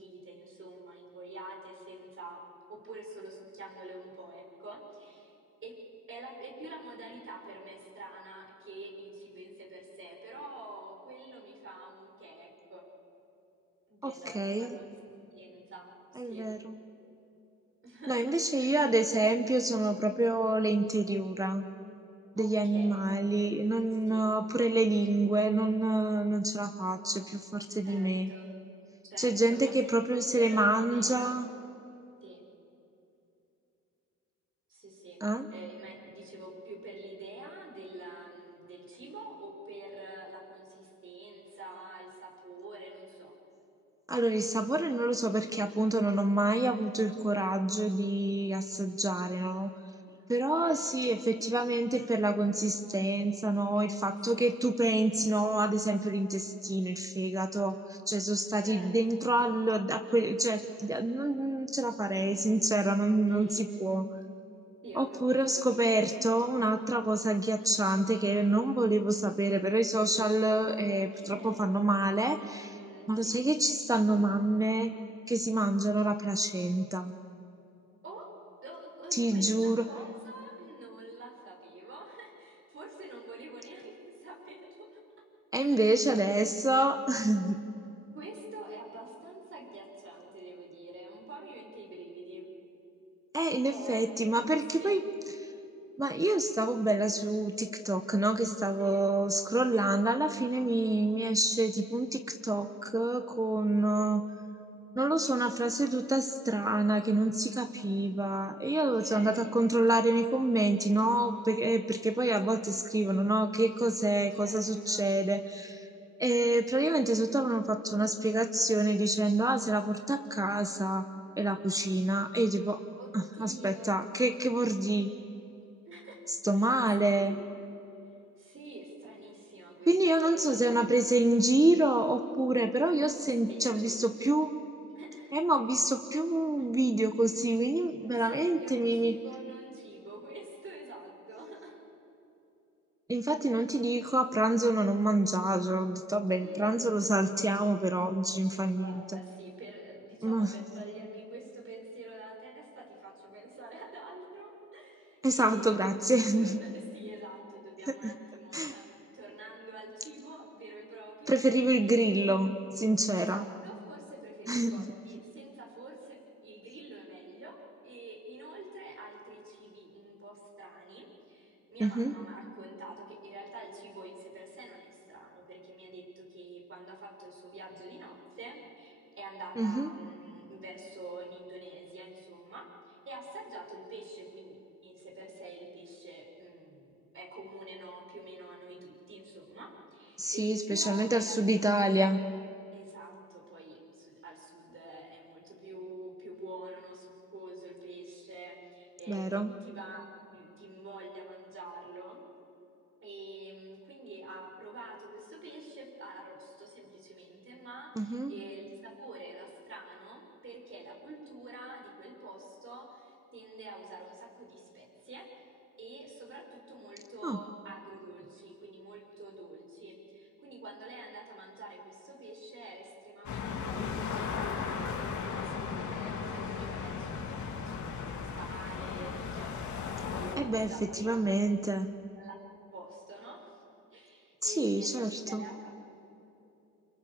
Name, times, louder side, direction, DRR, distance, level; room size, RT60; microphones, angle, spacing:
voice 1, 0.0-2.4 2.7-5.3 5.6-5.7 6.1-12.9 13.9-14.9 15.3-16.5 17.8-18.8 22.4-23.0 24.1-24.3 27.8-28.5 29.1-29.7 30.3-31.3 32.2-32.4 34.7-35.2 35.5-43.3 50.3-51.0 53.5-54.6 58.6-59.3 63.3-63.8 64.8-66.1 70.7-70.8 71.1-71.7 72.7-73.4 78.0-78.3 78.6-85.0 85.6-86.0 88.1-92.5 93.7-94.0 94.4-95.0 98.8-99.0 105.2-105.4 108.8-109.5 114.3-115.0 123.0-124.0 125.9-126.2 126.5-126.7 127.2-127.3 128.4-131.2 132.7-133.1 133.5-134.3 134.9-135.4 138.0-141.8 143.2-143.5 146.4-146.9 148.6-155.9 156.4-161.5 163.1-191.8 192.7-200.0 200.3-202.2 203.0-215.5 215.8-229.5 229.8-231.4 232.1-232.4 232.7-233.6 233.9-236.0, right 2 dB, 45° right, 1 dB, 6.5 m, -47 dB
voice 2, 14.0-14.8 16.2-16.6 18.1-21.7 22.4-28.3 29.2-31.5 35.2-35.5 44.1-49.7 50.3-64.1 64.9-72.8 73.1-74.9 75.3-77.1 79.1-79.9 85.5-87.6 93.3-95.0 95.3-95.5 96.0-104.2 105.0-115.9 116.2-121.1 121.4-122.8 123.1-125.1 126.4-127.4 129.9-134.5 135.3-139.2 143.1-149.0 150.2-150.5 155.2-156.6 158.0-158.1 158.5-158.7 161.3-163.5 164.5-164.7 171.8-172.1 179.6-179.9 190.2-192.2 199.1-199.5 208.0-208.3 217.2-217.4 230.4-231.9 234.4-235.5, right 1 dB, 10° right, 9 dB, 1.0 m, -28 dB
sound 1, 223.2-230.4, left 6 dB, 70° left, 3.0 m, -36 dB
29.5 x 25.0 x 7.3 m, 2.8 s
cardioid pair, 90°, 30 cm